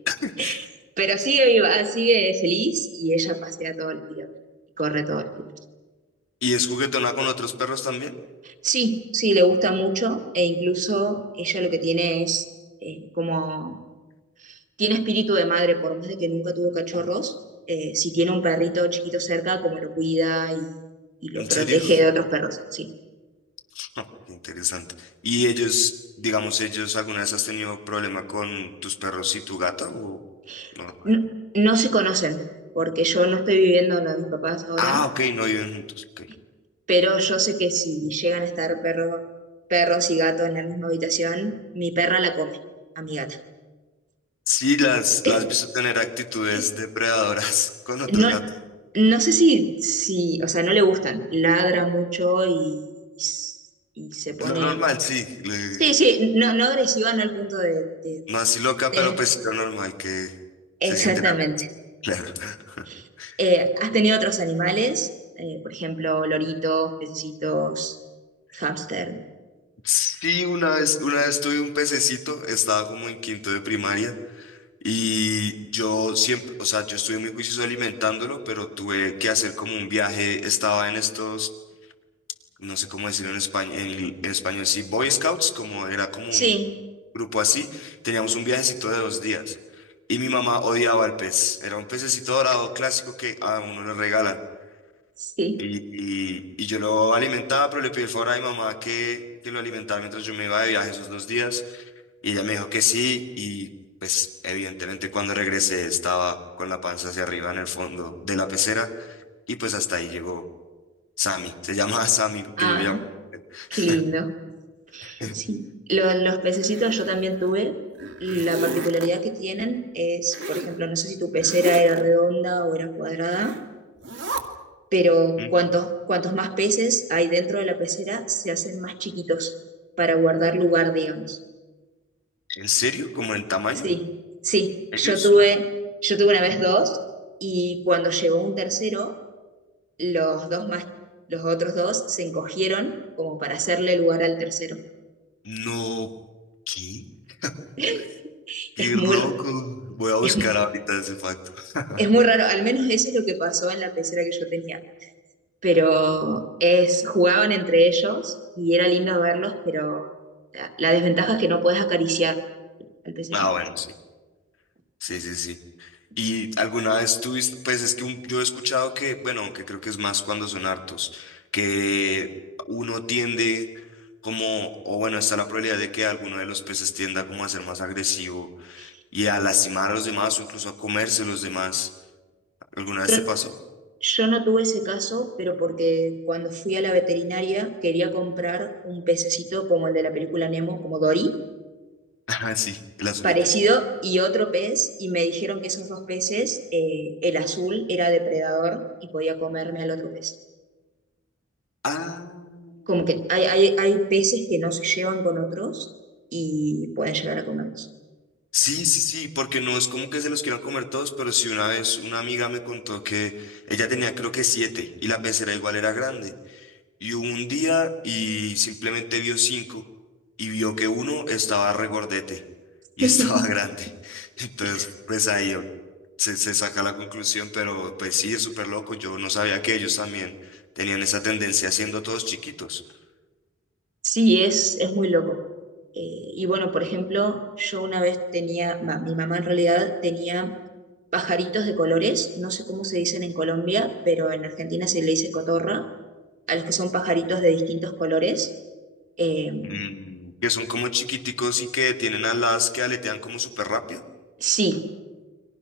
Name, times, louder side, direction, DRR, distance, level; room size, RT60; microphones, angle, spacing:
voice 1, 0.1-0.7 6.4-8.1 21.3-22.0 23.7-30.2 30.8-31.1 34.8-36.3 44.5-48.4 54.3-55.8 58.3-60.3 60.8-61.3 62.0-62.9 63.2-63.4 68.5-68.7 69.8-74.6 74.8-81.5 82.6-86.5 87.1-89.8 90.1-94.4 95.6-101.9 102.2-103.7 104.0-110.4 111.2-113.0 113.5-114.0 115.0-115.3 125.4-125.5 132.5-133.9 135.0-135.3 145.4-146.1 146.7-147.0 147.4-147.5 148.8-152.0 163.3-163.9 165.0-165.9 166.2-172.3 172.7-173.9 174.2-181.9 182.8-183.5 192.3-193.3 201.8-202.9 208.5-216.7 217.0-219.8 220.4-222.4 223.0-225.7 226.2-232.8 249.6-254.0, left 5 dB, 80° left, 7 dB, 2.1 m, -25 dB
voice 2, 1.0-4.3 4.8-5.3 8.6-12.4 12.8-13.8 14.4-17.3 17.7-20.7 21.2-22.9 30.5-30.7 31.0-31.3 31.5-32.4 32.7-35.0 36.9-39.2 39.7-42.5 43.0-43.3 45.3-45.4 46.4-46.6 48.1-48.4 48.9-52.9 53.2-53.6 54.0-54.8 55.8-58.2 58.9-59.2 60.8-61.6 62.9-63.0 63.4-65.1 65.4-68.0 68.5-69.2 86.3-86.7 95.2-95.6 112.6-113.0 113.7-114.3 114.9-115.6 115.9-117.8 118.2-123.5 124.9-129.5 130.0-131.4 133.8-134.1 134.4-135.7 136.0-137.0 137.4-139.1 140.0-140.9 141.3-144.8 147.8-148.1 148.5-149.3 150.2-150.5 152.0-155.1 155.6-160.1 160.5-162.4 163.0-163.5 165.1-165.2 178.8-178.9 183.1-183.2 184.0-191.4 193.2-198.8 199.1-200.3 202.9-205.9 206.3-207.9 223.0-223.5 224.6-224.8 234.0-235.4 236.0-240.5 241.1-245.8 246.5-248.5 249.2-249.9 254.4-254.8, right 2 dB, 40° right, 5 dB, 2.1 m, -23 dB
Zipper (clothing), 116.5-117.5 117.9-119.1 120.3-120.7 121.4-122.0 123.3-123.6 124.0-124.4, right 2 dB, 60° right, 2.4 m, -31 dB
30.0 x 24.5 x 6.3 m, 1.3 s
head